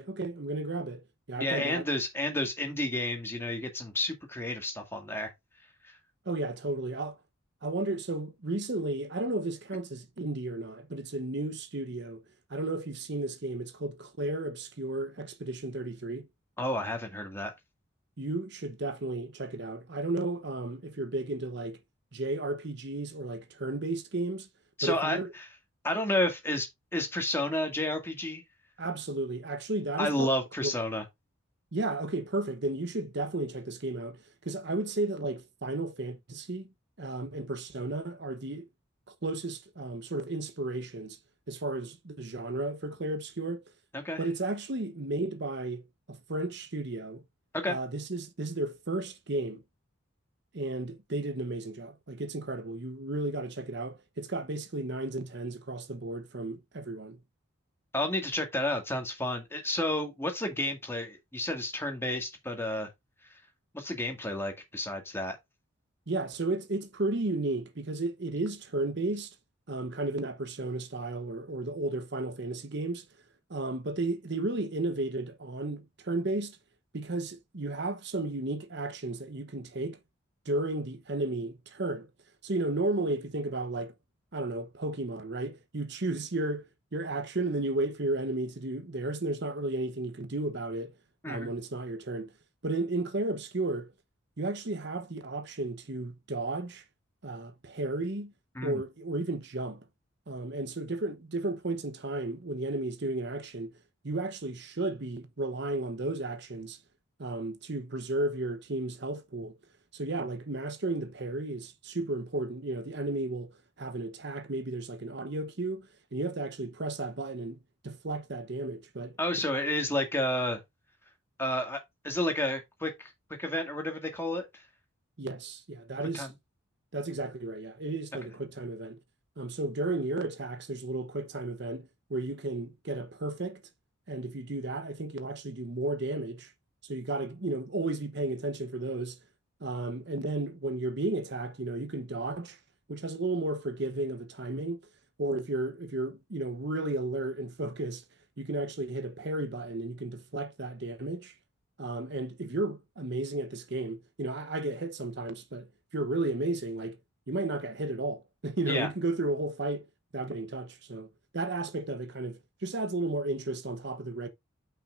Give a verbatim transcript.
okay, I'm gonna grab it. Yeah, yeah, and those and those indie games, you know, you get some super creative stuff on there. Oh yeah, totally. I I wonder. So recently, I don't know if this counts as indie or not, but it's a new studio. I don't know if you've seen this game. It's called Clair Obscur Expedition thirty-three. Oh, I haven't heard of that. You should definitely check it out. I don't know um, if you're big into like J R P Gs or like turn-based games. So I, I don't know if is is Persona a J R P G? Absolutely. Actually, that I love Persona. Yeah, okay, perfect. Then you should definitely check this game out because I would say that like Final Fantasy um, and Persona are the closest um, sort of inspirations as far as the genre for Clair Obscur. Okay. But it's actually made by a French studio. Okay. Uh, this is this is their first game, and they did an amazing job. Like it's incredible. You really got to check it out. It's got basically nines and tens across the board from everyone. I'll need to check that out. It sounds fun. It, so, what's the gameplay? You said it's turn-based, but uh, what's the gameplay like besides that? Yeah, so it's it's pretty unique because it, it is turn-based, um, kind of in that Persona style or or the older Final Fantasy games. Um, but they they really innovated on turn-based because you have some unique actions that you can take during the enemy turn. So, you know, normally if you think about like, I don't know, Pokemon, right? You choose your your action and then you wait for your enemy to do theirs, and there's not really anything you can do about it um, mm-hmm. when it's not your turn. But in, in Clair Obscur, you actually have the option to dodge, uh, parry, mm-hmm. or or even jump. Um, and so different different points in time when the enemy is doing an action, you actually should be relying on those actions um, to preserve your team's health pool. So yeah, like mastering the parry is super important. You know, the enemy will have an attack. Maybe there's like an audio cue, and you have to actually press that button and deflect that damage. But oh, so it is like a, uh, is it like a quick quick event or whatever they call it? Yes, yeah, that quick is time? That's exactly right. Yeah, it is like okay. a quick time event. Um, so during your attacks, there's a little quick time event where you can get a perfect, and if you do that, I think you'll actually do more damage. So you got to, you know, always be paying attention for those. Um, and then when you're being attacked, you know, you can dodge, which has a little more forgiving of a timing. Or if you're, if you're, you know, really alert and focused, you can actually hit a parry button and you can deflect that damage. Um, and if you're amazing at this game, you know, I, I get hit sometimes, but if you're really amazing, like you might not get hit at all. you know, yeah. you can go through a whole fight without getting touched. So that aspect of it kind of just adds a little more interest on top of the regular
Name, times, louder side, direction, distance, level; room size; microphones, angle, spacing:
voice 1, 0.0-1.8 6.3-7.2 7.6-12.2 12.5-16.3 18.2-21.8 22.1-24.5 24.8-25.3 28.8-30.3 30.6-30.7 31.7-36.7 37.0-38.7 39.2-41.2 41.5-43.6 44.2-47.2 47.7-49.6 50.5-57.2 66.1-69.3 69.7-73.0 73.5-76.6 76.9-80.0 80.5-82.1 82.4-83.9 84.3-90.9 91.3-92.3 92.6-93.9 94.4-96.8 97.2-98.3 98.6-99.8 100.3-103.8 104.0-106.8 107.2-109.6 109.9-117.6 117.8-119.2 125.2-126.3 126.9-129.0 129.4-133.6 134.1-136.5 136.8-139.2 139.6-142.6 142.9-144.8 145.2-148.0 148.4-151.3 151.8-157.0 157.3-159.8 160.1-161.1 161.3-164.3, right 2 dB, 55° right, 0.9 m, -33 dB
voice 2, 1.4-5.3 5.9-6.0 16.6-17.5 24.8-25.2 25.8-28.4 30.0-31.0 43.9-44.2 47.5-47.8 57.9-62.9 63.7-65.4 91.2-91.5 98.6-98.8 119.2-120.6 121.4-123.1 123.4-124.6 126.1-126.3 158.6-158.9, left 1 dB, 10° left, 1.9 m, -31 dB
8.6 x 5.8 x 2.5 m
head